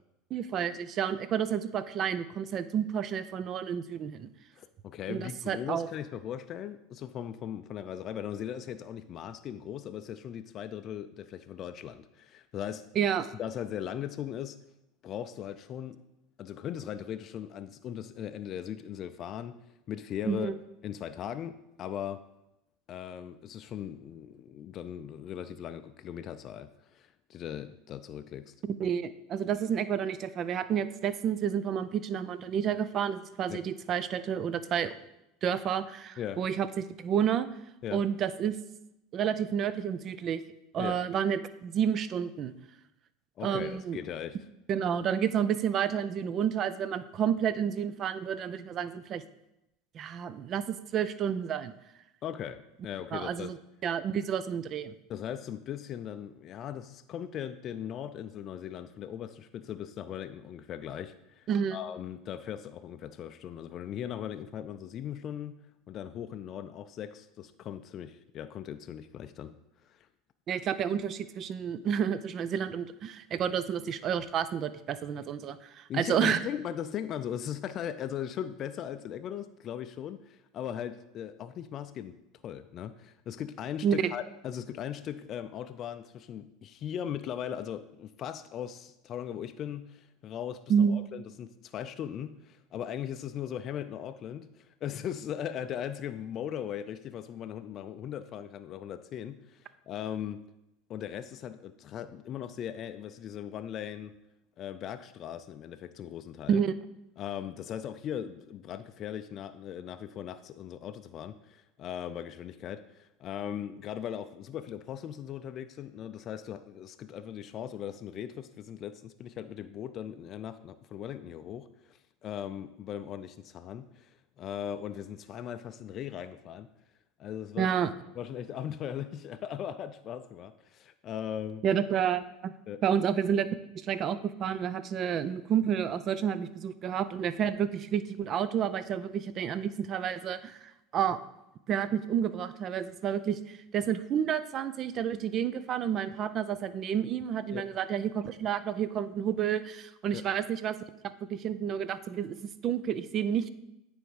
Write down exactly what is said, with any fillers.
Vielfältig, ja. Und Ecuador ist halt super klein. Du kommst halt super schnell von Norden in den Süden hin. Okay, und das wie ist halt groß auch, kann ich es mir vorstellen? So vom, vom, von der Reiserei. Weil Neuseeland ist ja jetzt auch nicht maßgebend groß, aber es ist ja schon die zwei Drittel der Fläche von Deutschland. Das heißt, ja. da es halt sehr langgezogen ist, brauchst du halt schon, also du könntest rein theoretisch schon ans unters Ende der Südinsel fahren mit Fähre mhm. in zwei Tagen, aber ähm, es ist schon dann relativ lange Kilometerzahl, die du da zurücklegst. Nee, also das ist in Ecuador nicht der Fall. Wir hatten jetzt letztens, wir sind von Mampiche nach Montanita gefahren, das ist quasi ja. die zwei Städte oder zwei Dörfer, ja. wo ich hauptsächlich wohne ja. und das ist relativ nördlich und südlich, ja. äh, waren jetzt sieben Stunden. Okay, ähm, das geht ja echt. Genau, dann geht es noch ein bisschen weiter in den Süden runter, also wenn man komplett in den Süden fahren würde, dann würde ich mal sagen, sind vielleicht, ja, lass es zwölf Stunden sein. Okay, ja, okay. Ja, also heißt, so, ja, irgendwie sowas im Dreh. Das heißt so ein bisschen dann, ja, das kommt der, der Nordinsel Neuseelands von der obersten Spitze bis nach Wellington ungefähr gleich. Mhm. Ähm, da fährst du auch ungefähr zwölf Stunden. Also von hier nach Wellington fährt man so sieben Stunden und dann hoch in den Norden auch sechs. Das kommt ziemlich, ja, kommt jetzt ziemlich gleich dann. Ja, ich glaube, der Unterschied zwischen, zwischen Neuseeland und Ecuador ist nur, dass die, eure Straßen deutlich besser sind als unsere. Also, das, denkt man, das denkt man so. Es ist halt also schon besser als in Ecuador, glaube ich schon, aber halt äh, auch nicht maßgebend toll. Ne? Es gibt ein Stück, nee. also es gibt ein Stück ähm, Autobahn zwischen hier mittlerweile, also fast aus Tauranga, wo ich bin, raus bis nach Auckland. Das sind zwei Stunden, aber eigentlich ist es nur so Hamilton-Auckland. Es ist äh, der einzige Motorway, richtig, was wo man mal hundert fahren kann oder hundertzehn. Ähm, und der Rest ist halt immer noch sehr, äh, was diese One-Lane äh, Bergstraßen im Endeffekt zum großen Teil. Mhm. Ähm, das heißt auch hier brandgefährlich na, nach wie vor nachts unser Auto zu fahren äh, bei Geschwindigkeit. Ähm, gerade weil auch super viele Opossums und so unterwegs sind. Ne? Das heißt, du, es gibt einfach die Chance, oder dass du ein Reh triffst. Wir sind letztens, bin ich halt mit dem Boot dann in der Nacht von Wellington hier hoch ähm, bei einem ordentlichen Zahn. Äh, und wir sind zweimal fast in Reh reingefahren. Also es war, ja. war schon echt abenteuerlich, aber hat Spaß gemacht. Ähm, ja, das war äh, bei uns auch. Wir sind letztens die Strecke auch gefahren. Da hatte ein Kumpel aus Deutschland hat mich besucht gehabt und der fährt wirklich richtig gut Auto, aber ich glaube wirklich, ich hatte ihn am liebsten teilweise, oh, der hat mich umgebracht teilweise. Es war wirklich, der ist mit hundertzwanzig da durch die Gegend gefahren und mein Partner saß halt neben ihm, hat ihm ja. dann gesagt, ja, hier kommt ein Schlagloch, hier kommt ein Hubbel und ich ja. weiß nicht was. Ich habe wirklich hinten nur gedacht, so, es ist dunkel, ich sehe nicht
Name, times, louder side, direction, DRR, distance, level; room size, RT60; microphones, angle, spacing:
voice 1, 0.3-4.3 5.1-5.9 13.0-13.3 20.3-20.6 28.6-34.9 35.4-37.5 37.9-38.6 39.1-40.4 40.7-42.5 43.4-44.0 44.7-49.2 49.9-51.7 53.1-53.6 53.8-54.9 61.5-61.8 70.5-76.5 83.8-84.1 90.7-91.0 106.5-106.8 127.6-127.9 131.6-132.5 132.8-133.5 133.8-140.6 140.9-141.2 141.7-150.8 151.0-153.5, right 8 dB, 40° right, 14 dB, 0.5 m, -30 dB
voice 2, 4.6-12.9 13.4-14.6 15.0-16.0 16.4-19.6 19.9-20.5 20.8-22.2 22.9-28.5 33.5-33.6 36.2-36.4 37.8-38.0 40.8-41.0 43.4-44.4 52.2-53.5 55.1-69.5 69.8-70.1 75.9-82.2 82.4-100.4 100.9-104.2 104.6-106.6 107.2-126.7 127.2-127.7 128.2-131.6 132.7-132.8 147.5-147.7 150.1-150.3, left 9 dB, 45° left, 9 dB, 0.4 m, -39 dB
9.1 x 3.4 x 4.8 m, 0.89 s
supercardioid pair, 105°, 0 cm